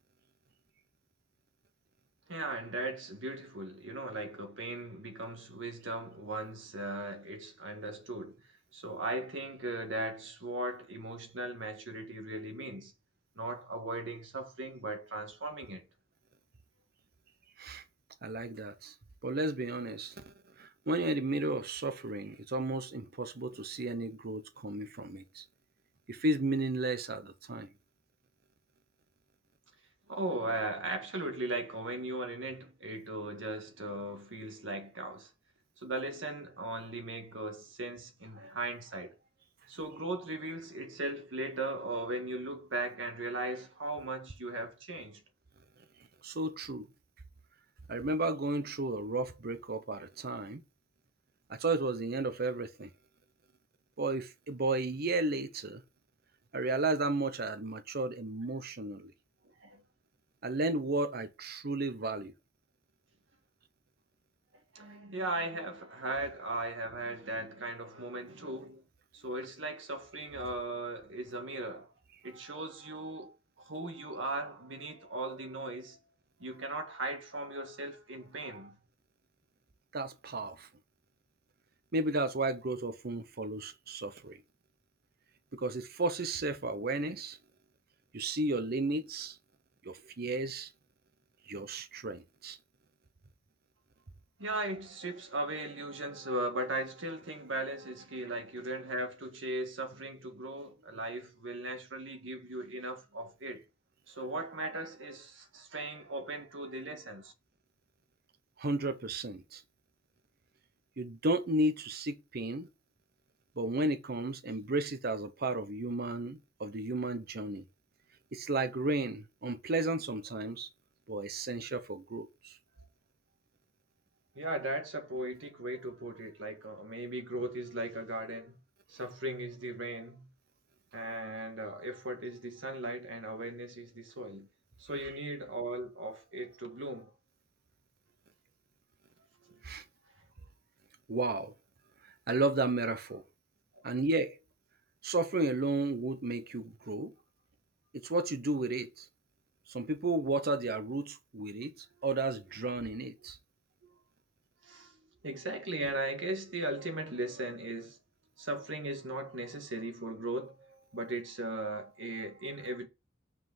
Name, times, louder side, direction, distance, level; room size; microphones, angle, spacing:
voice 1, 2.3-8.4 8.7-12.9 13.4-15.9 30.1-35.3 35.8-39.1 39.7-45.2 59.6-59.8 64.7-68.8 69.1-71.9 72.2-76.0 76.4-78.8 94.4-103.6 104.1-107.3 124.4-128.6 128.9-130.3 130.9-134.5 134.8-137.1 139.5-139.6 143.7-143.8 154.6-155.0 155.2-158.0 158.4-162.9, right 2 dB, 80° right, 1.7 m, -38 dB
voice 2, 18.2-18.9 19.2-20.3 20.6-25.4 26.1-27.7 46.2-46.9 47.9-50.6 51.5-52.9 54.0-55.8 56.5-59.1 60.4-62.3 79.9-80.7 81.9-84.4 85.5-87.4 88.1-89.4 89.8-90.7 91.5-92.6 108.6-109.6 111.0-112.7 113.6-117.6 118.3-120.7 121.1-122.6 135.0-135.1 139.6-139.8 141.1-141.5 142.3-143.2 143.8-144.4 145.0-147.1 148.0-149.1 149.7-153.4, right 2 dB, 50° right, 0.8 m, -33 dB
6.1 x 4.8 x 5.8 m
head